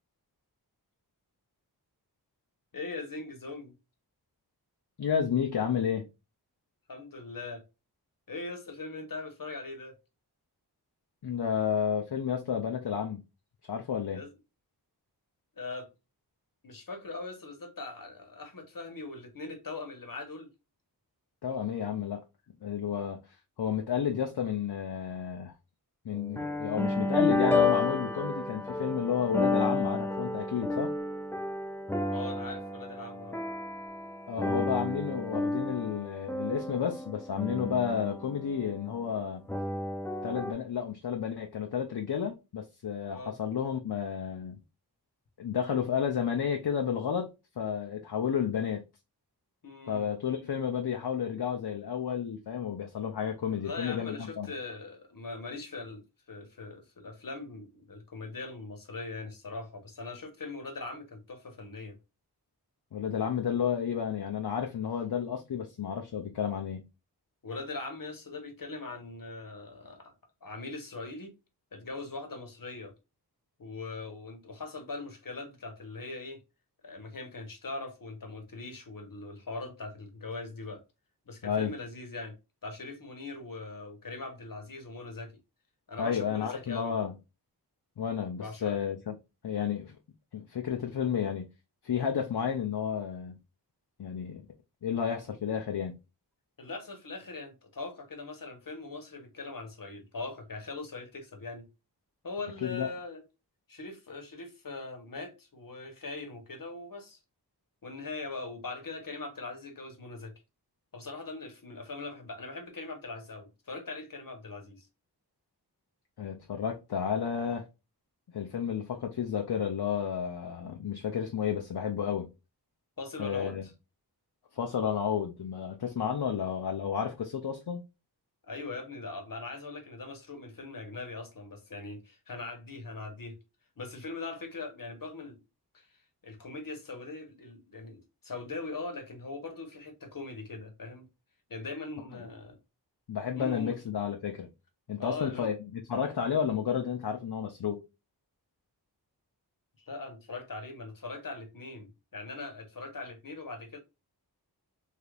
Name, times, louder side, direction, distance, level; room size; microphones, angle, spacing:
voice 1, 2.7-3.8 6.9-7.6 8.3-9.9 14.1-14.3 15.6-15.9 16.6-20.5 32.1-33.4 43.1-43.4 49.6-50.1 53.5-62.0 67.4-70.1 70.4-71.3 71.7-72.9 73.6-76.4 76.8-80.8 81.3-82.4 82.6-85.3 85.9-86.9 88.4-88.8 96.6-101.7 102.2-103.2 103.7-107.2 107.8-110.3 110.9-114.9 123.0-123.7 128.4-133.4 133.8-135.4 135.7-135.9 136.2-141.1 141.5-142.6 143.4-143.8 145.0-145.5 149.9-153.8, left 3 dB, 55° left, 1.0 m, -41 dB
voice 2, 5.0-6.1 11.2-13.2 13.7-14.2 21.4-22.2 22.6-25.5 26.0-30.9 34.3-39.4 40.2-44.6 45.4-47.3 47.6-48.8 49.9-54.5 62.9-66.8 81.4-81.7 86.0-87.1 88.0-89.2 89.4-90.0 90.3-91.5 91.8-93.4 94.0-94.4 94.8-96.0 102.6-102.9 116.2-117.6 118.3-122.3 123.2-123.6 124.5-127.8 142.1-142.3 143.1-144.5 144.9-147.8, left 8 dB, 70° left, 0.6 m, -31 dB
sound 1, 26.1-39.0 39.5-40.5, left 2 dB, 5° left, 0.3 m, -31 dB
3.3 x 2.7 x 2.3 m
wide cardioid pair, 60°, 41 cm